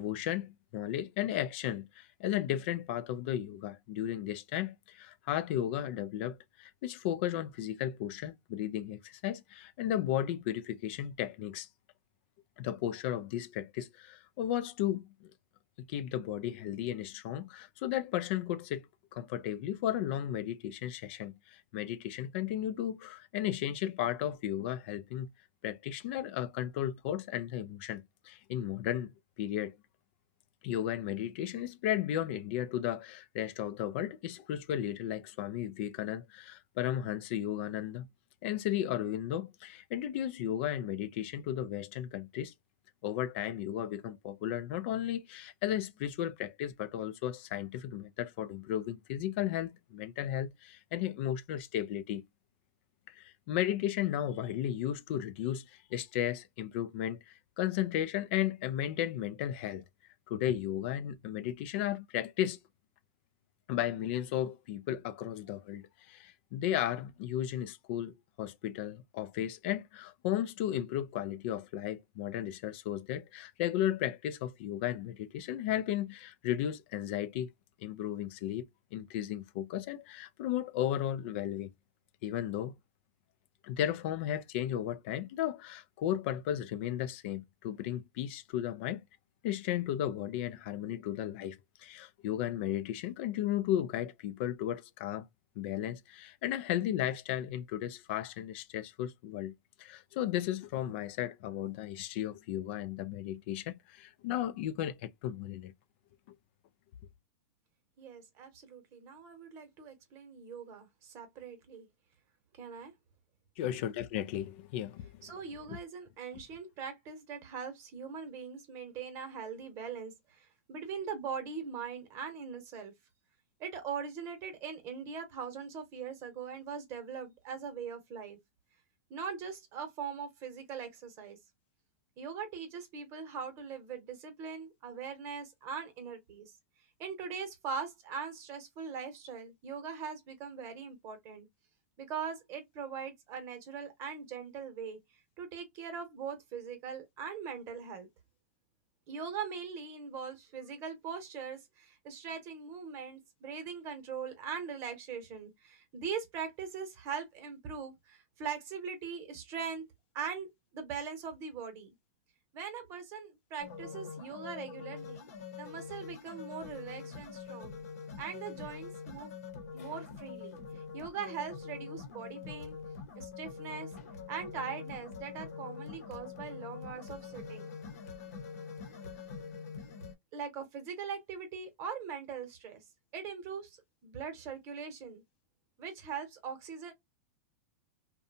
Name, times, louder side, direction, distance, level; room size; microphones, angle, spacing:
voice 1, 0.0-11.7 12.6-15.3 15.9-18.8 19.1-25.3 25.6-29.1 29.4-29.8 30.6-38.1 38.4-42.5 43.0-52.2 53.1-59.8 60.3-62.6 63.7-77.5 77.8-81.7 82.2-82.7 83.6-89.0 89.4-95.2 95.6-99.5 99.8-105.7 113.6-115.1 115.7-115.8, left 11 dB, 45° left, 0.4 m, -34 dB
voice 2, 108.0-111.9 112.6-112.9 115.2-122.9 123.6-128.4 129.1-131.4 132.2-136.5 137.0-141.5 142.0-145.0 145.4-148.1 149.1-159.8 160.1-160.5 160.7-161.9 162.5-165.3 165.6-167.8 168.2-169.3 169.7-172.8 173.2-173.9 174.3-177.7 180.3-182.8 183.1-185.2 185.8-186.9, right 6 dB, 30° right, 1.0 m, -41 dB
sound 1, 163.6-180.1, left 5 dB, 75° left, 0.9 m, -44 dB
2.7 x 2.2 x 2.5 m
supercardioid pair, 155°, 8 cm